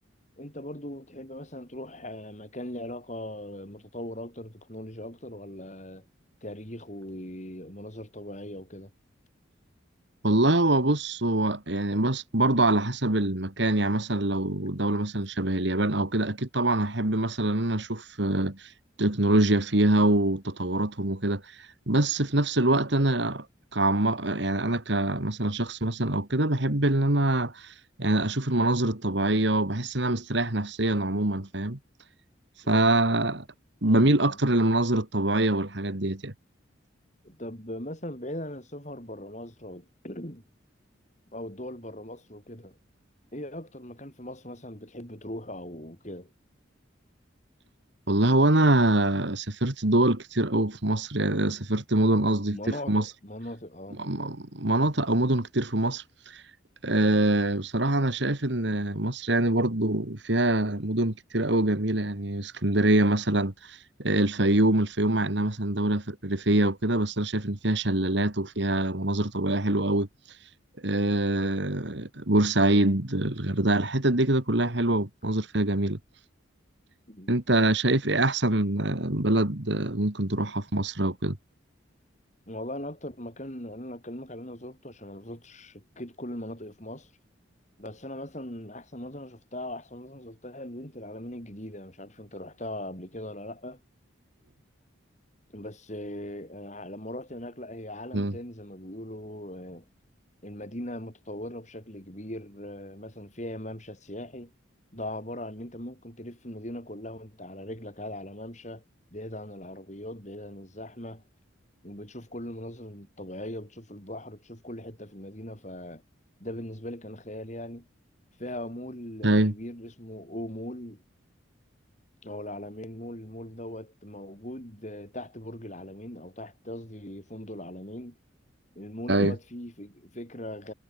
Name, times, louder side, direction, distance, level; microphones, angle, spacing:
voice 1, 0.4-6.1 6.4-8.9 33.8-34.4 37.2-40.4 41.3-42.8 43.3-46.3 52.5-54.0 77.1-77.3 82.5-87.1 87.8-93.8 95.5-99.9 100.4-104.5 104.9-108.8 109.1-111.2 111.8-116.0 116.4-117.9 118.4-121.0 122.2-128.2 128.8-130.7, left 1 dB, 35° left, 7.2 m, -40 dB
voice 2, 10.2-18.7 19.0-21.4 21.9-23.5 23.7-31.8 32.7-33.4 33.8-36.3 48.1-53.0 54.0-56.4 56.8-70.1 70.8-76.0 77.3-81.4 98.1-98.4 119.2-119.5 129.1-129.3, right 1 dB, 60° right, 2.3 m, -24 dB
head